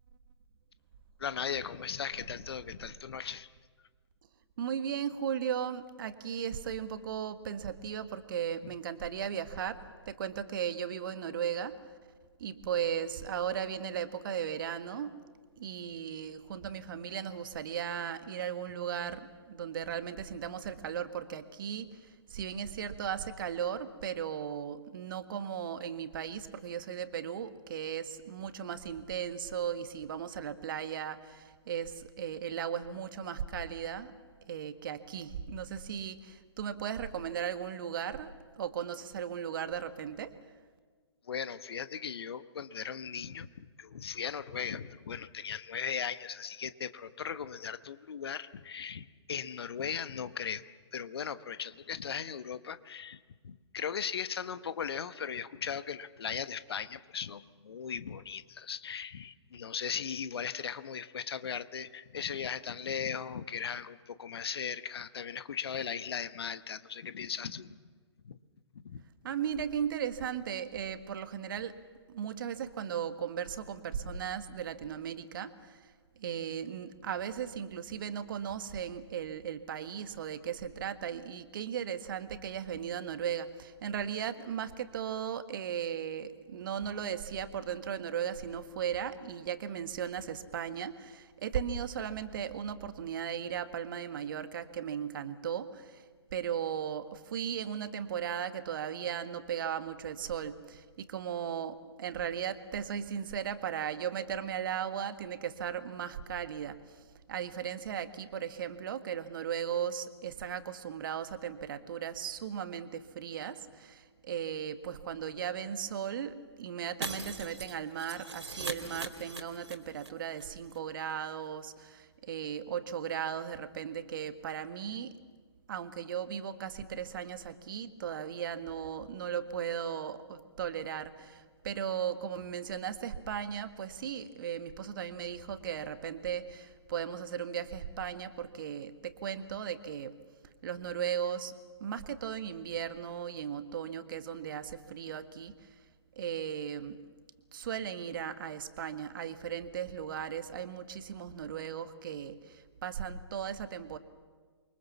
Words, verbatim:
Hola Nadia, ¿cómo estás? ¿Qué tal todo? ¿Qué tal tu noche? Muy bien, Julio. Aquí estoy un poco pensativa porque me encantaría viajar. Te cuento que yo vivo en Noruega y pues ahora viene la época de verano y junto a mi familia nos gustaría ir a algún lugar donde realmente sintamos el calor porque aquí, si bien es cierto, hace calor, pero no como en mi país porque yo soy de Perú, que es mucho más intenso y si vamos a la playa es, eh, el agua es mucho más cálida eh, que aquí. No sé si tú me puedes recomendar algún lugar o conoces algún lugar de repente. Bueno, fíjate que yo cuando era un niño, yo fui a Noruega, pero bueno, tenía nueve años, así que de pronto recomendarte un lugar en Noruega no creo. Pero bueno, aprovechando que estás en Europa, creo que sigue estando un poco lejos, pero yo he escuchado que las playas de España pues son muy bonitas. No sé si igual estarías como dispuesta a pegarte ese viaje tan lejos o quieres algo un poco más cerca. También he escuchado de la isla de Malta, no sé qué piensas tú. Ah, mira, qué interesante. Eh, por lo general, muchas veces cuando converso con personas de Latinoamérica, eh, a veces inclusive no conocen el, el país o de qué se trata y, y qué interesante que hayas venido a Noruega. En realidad, más que todo, eh, no, no lo decía por dentro de Noruega, sino fuera, y ya que mencionas España, he tenido solamente una oportunidad de ir a Palma de Mallorca que me encantó, pero fui en una temporada que todavía no pegaba mucho el sol. Y como en realidad te soy sincera, para yo meterme al agua tiene que estar más cálida. A diferencia de aquí, por ejemplo, que los noruegos están acostumbrados a temperaturas sumamente frías, eh, pues cuando ya ven sol, inmediatamente se meten al mar, así el mar tenga una temperatura de cinco grados, eh, ocho grados de repente, que para mí, aunque yo vivo casi tres años aquí, todavía no, no lo puedo tolerar. Pero como me mencionaste España, pues sí, eh, mi esposo también me dijo que de repente podemos hacer un viaje a España porque te cuento de que los noruegos, más que todo en invierno y en otoño, que es donde hace frío aquí, eh, suelen ir a, a España, a diferentes lugares. Hay muchísimos noruegos que pasan toda esa temporada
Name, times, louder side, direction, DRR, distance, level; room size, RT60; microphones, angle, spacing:
voice 1, 1.2-3.5 41.2-50.6 50.9-53.2 53.4-67.8 68.2-68.4 68.7-69.0, left 7 dB, 60° left, 13 dB, 1.2 m, -38 dB
voice 2, 4.6-11.7 12.4-15.1 15.6-34.1 34.5-38.3 38.6-40.3 69.2-71.8 72.1-75.9 76.2-96.0 96.3-107.0 107.3-125.2 125.7-140.1 140.6-141.5 141.8-145.7 146.1-147.0 147.5-154.0, right 8 dB, 45° right, 10 dB, 1.7 m, -36 dB
Shatter, 117.0-120.1 120.3-120.4 120.7-120.8, right 3 dB, 75° right, 3.0 m, -40 dB
28.5 x 24.0 x 7.3 m, 1.5 s
figure-of-eight pair, 125°, 15 cm